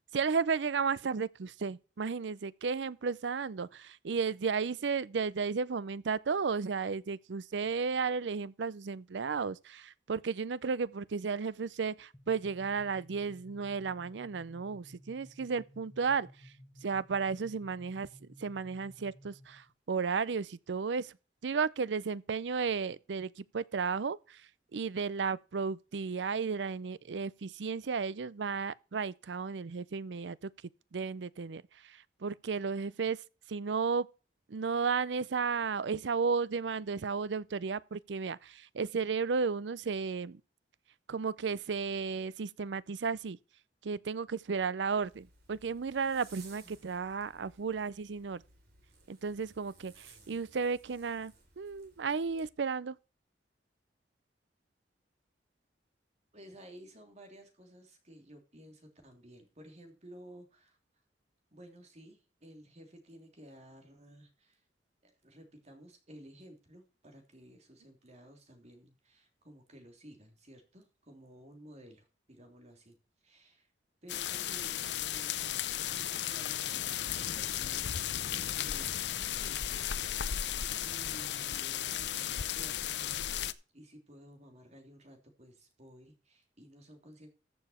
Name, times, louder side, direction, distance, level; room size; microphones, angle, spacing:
voice 1, 0.1-16.5 16.8-21.1 21.4-24.4 24.7-30.5 30.9-33.2 33.5-34.1 34.5-40.4 41.1-43.4 43.8-48.4 49.1-53.0, right 5 dB, 90° right, 0.5 m, -34 dB
sound 1, 12.1-19.7, equal, 15° left, 1.1 m, -56 dB
Zipper (clothing), 45.0-52.5, right 4 dB, 60° right, 3.5 m, -59 dB
voice 2, 56.3-60.8 61.5-64.6 65.0-73.0 73.2-73.7 74.0-75.6 75.9-87.3, equal, 40° right, 3.2 m, -54 dB
sound 2, 74.1-83.5, left 10 dB, 75° left, 0.6 m, -35 dB
14.5 x 6.9 x 4.3 m
head